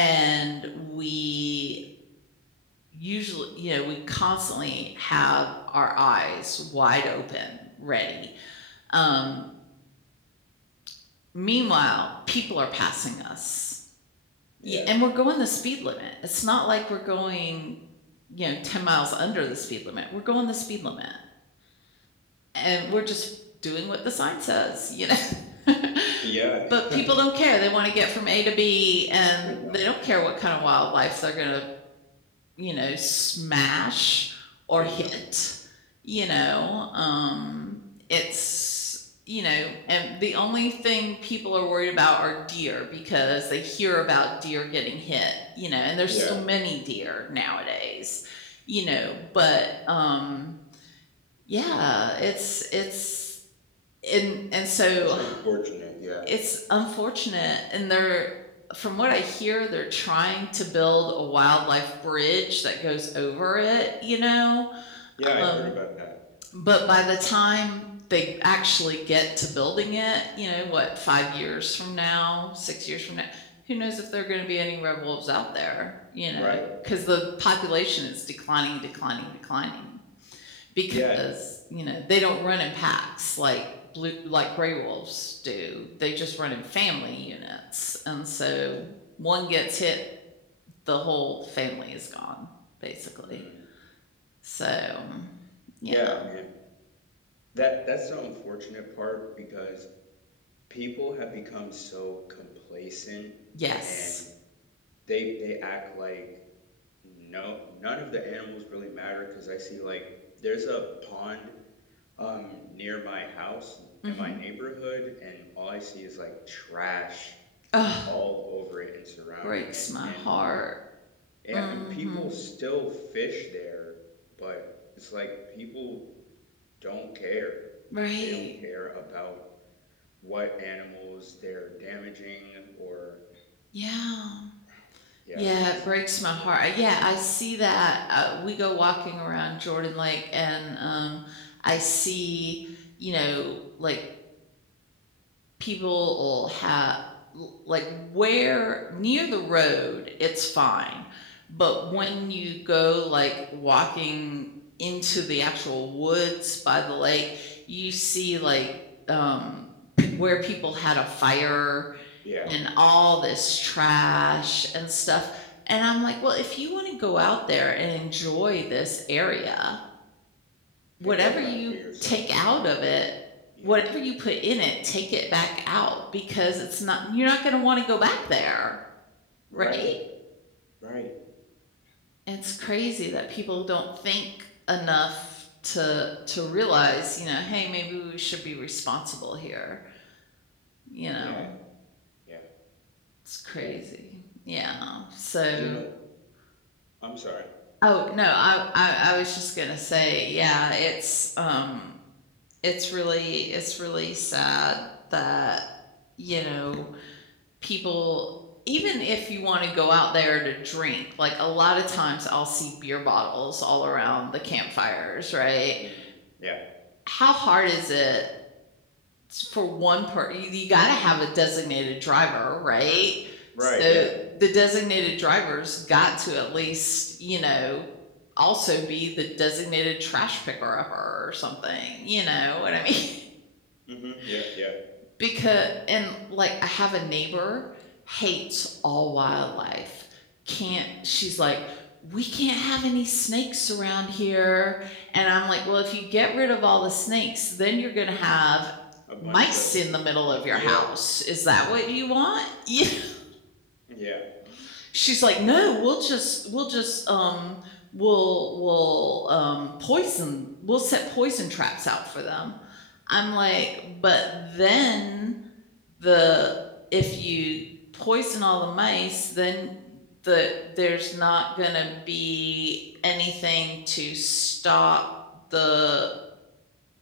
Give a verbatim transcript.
And we usually, you know, we constantly have our eyes wide open, ready. Um, meanwhile, people are passing us. Yeah. And we're going the speed limit. It's not like we're going, you know, ten miles under the speed limit. We're going the speed limit. And we're just doing what the sign says, you know. Yeah. But people don't care. They want to get from A to B, and they don't care what kind of wildlife they're going to, you know, smash or hit, you know. Um, it's, you know, and the only thing people are worried about are deer, because they hear about deer getting hit, you know, and there's yeah. so many deer nowadays, you know, but, um, yeah, it's, it's, and, and so it's unfortunate, yeah. It's unfortunate. And they're, from what I hear, they're trying to build a wildlife bridge that goes over it, you know? Yeah, I um, heard about that. But by the time they actually get to building it, you know, what, five years from now, six years from now, who knows if there are going to be any red wolves out there, you know? Because right. the population is declining, declining, declining. Because, yeah. you know, they don't run in packs like blue, like gray wolves do. They just run in family units. And so one gets hit, the whole family is gone, basically. So, yeah. Yeah, I mean, that, that's the unfortunate part, because people have become so complacent. Yes. And they, they act like no, none of the animals really matter, because I see, like, there's a pond um, near my house in mm-hmm. my neighborhood, and all I see is like trash Ugh. all over it and surrounding breaks it. my and, heart. Yeah, mm-hmm. and people still fish there, but it's like people don't care. Right. They don't care about what animals they're damaging or. Yeah. Yeah. yeah, it breaks my heart. Yeah, I see that. Uh, we go walking around Jordan Lake, and um, I see, you know, like people will have, like where near the road, it's fine. But when you go like walking into the actual woods by the lake, you see like um, where people had a fire. Yeah. And all this trash and stuff. And I'm like, well, if you want to go out there and enjoy this area, whatever you take out of it, whatever you put in it, take it back out, because it's not, you're not going to want to go back there. Right? Right. Right. It's crazy that people don't think enough to to realize, you know, hey, maybe we should be responsible here. You know. Yeah. It's crazy. Yeah. So. You know, I'm sorry. Oh no, I, I I was just gonna say, yeah, it's um, it's really it's really sad that, you know, people, even if you want to go out there to drink, like a lot of times I'll see beer bottles all around the campfires, right? Yeah. How hard is it? For one person, you got to have a designated driver, right? Right. So yeah. the designated driver's got to at least, you know, also be the designated trash picker upper or something. You know what I mean? Mm-hmm. Yeah, yeah. Because, and like, I have a neighbor, hates all wildlife. Can't, she's like, we can't have any snakes around here. And I'm like, well, if you get rid of all the snakes, then you're going to have mice in the middle of your yeah. house. Is that what you want? Yeah. Yeah. She's like, no, we'll just, we'll just, um, we'll, we'll, um, poison, we'll set poison traps out for them. I'm like, but then the, if you poison all the mice, then the, there's not gonna be anything to stop the,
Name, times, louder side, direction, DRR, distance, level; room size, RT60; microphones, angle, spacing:
voice 1, 0.0-1.8 2.9-7.5 7.8-9.4 11.3-13.8 14.6-17.7 18.3-21.1 22.5-23.3 23.6-25.4 25.6-26.3 26.7-31.6 32.6-35.5 36.1-37.8 38.1-39.0 39.3-50.5 50.8-50.9 51.5-53.4 54.0-55.4 56.3-58.3 58.7-65.1 65.4-65.5 66.5-76.6 76.8-79.9 80.2-81.3 81.7-83.6 83.9-88.9 89.2-90.0 90.9-92.5 92.8-93.4 94.4-95.3 95.8-95.9 103.5-104.2 114.0-114.4 117.7-118.1 119.4-120.7 121.5-122.3 127.9-128.5 133.7-134.5 135.4-144.0 145.6-147.0 147.3-154.5 154.8-158.7 159.1-159.6 160.0-162.2 162.5-169.8 171.0-171.7 172.0-173.1 173.6-178.8 179.5-179.9 182.3-184.3 184.7-190.0 190.9-191.5 193.3-195.8 197.8-201.9 202.6-205.6 206.2-207.3 207.6-208.3 208.7-216.1 217.1-218.3 219.3-223.5 223.8-224.1 224.4-227.9 228.4-233.3 234.2-234.6 235.2-237.6 238.1-248.7 249.2-253.2 254.6-265.3 266.0-266.6 266.9-267.6 267.9-269.7 270.2-272.8 273.0-275.0 275.5-276.1, left 3 dB, 60° left, 6 dB, 1.0 m, -25 dB
voice 2, 26.2-27.0 29.4-29.9 34.7-35.2 46.1-46.4 55.1-56.3 65.2-66.2 76.3-76.7 80.9-81.2 93.2-93.7 95.8-96.5 97.5-99.9 100.7-103.3 103.8-104.3 105.1-106.2 107.0-110.0 110.4-111.5 112.2-117.3 118.1-120.3 121.4-123.9 124.4-124.6 125.0-126.0 126.8-127.6 128.2-129.4 130.2-133.2 134.7-134.9 135.3-135.7 136.2-136.5 151.9-152.2 162.2-162.5 171.0-172.3 173.6-173.9 179.5-179.9 180.8-181.1 191.1-191.5 192.3-192.5 193.5-193.8 195.5-195.9 197.0-197.5 215.8-216.0 216.4-216.6 223.6-224.1 233.9-234.8 240.7-241.1 249.1-249.7 250.3-250.9 253.9-254.3, left 2 dB, 80° left, 5 dB, 2.8 m, -32 dB
18.0 x 8.2 x 9.5 m, 0.98 s
head